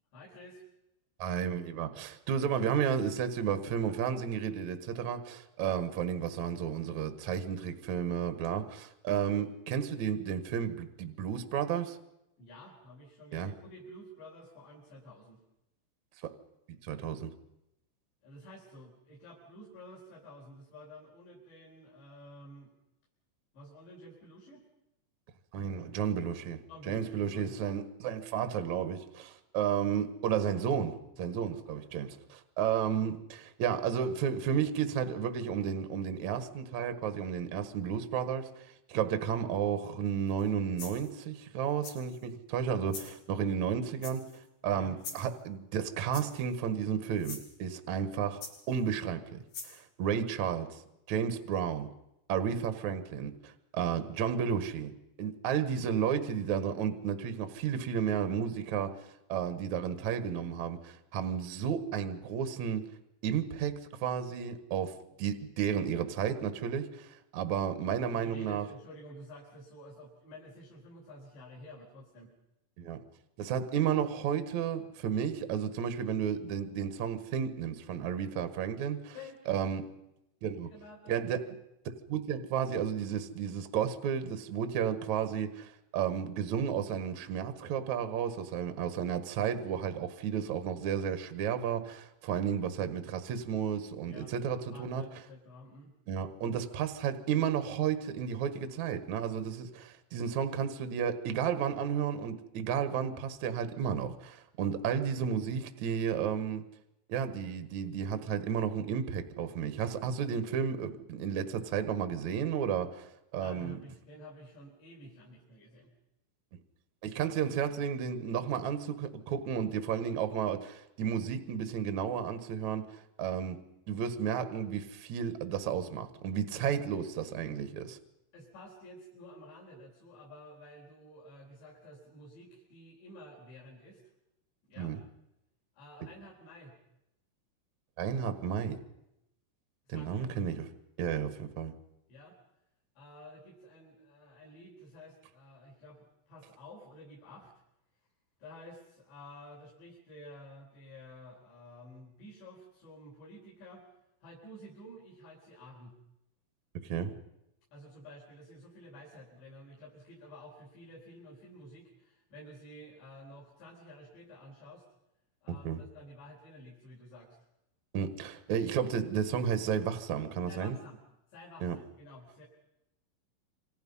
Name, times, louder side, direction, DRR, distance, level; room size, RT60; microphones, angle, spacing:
voice 1, 0.1-0.6 12.4-15.4 18.2-22.7 23.5-24.6 26.7-27.6 44.7-45.0 68.1-72.3 79.1-79.4 80.6-81.2 94.0-94.3 94.7-95.9 113.4-115.9 128.3-134.0 134.7-135.0 135.7-136.8 139.9-140.4 142.1-142.4 143.0-147.5 148.4-153.9 154.2-155.9 157.7-164.8 165.4-167.4 170.5-171.0 171.3-172.5, left 1 dB, 60° left, -5 dB, 7.0 m, -51 dB
voice 2, 1.2-12.0 13.3-13.5 16.2-16.3 16.8-17.3 25.5-38.5 38.9-44.3 44.6-49.4 49.6-50.8 51.1-51.9 52.3-54.9 55.2-62.9 63.2-68.6 72.8-73.0 73.4-79.1 79.5-79.9 80.4-80.7 81.1-81.4 82.1-95.0 96.1-106.6 107.1-113.8 117.0-123.6 123.9-128.0 134.8-135.0 138.0-138.8 139.9-140.7 141.0-141.7 156.8-157.1 165.5-165.8 167.9-170.8 171.6-171.8, right 8 dB, 60° right, 10 dB, 2.0 m, -32 dB
Salsa Eggs - Black Egg (raw), 40.3-40.5 40.8-41.2 41.8-42.2 42.9-43.1 44.0-44.4 45.0-45.3 46.1-46.5 47.2-47.5 48.4-48.9 49.5-49.8, left 4 dB, 90° left, 8.9 m, -43 dB
27.0 x 27.0 x 5.6 m, 0.88 s
omnidirectional pair, 5.7 m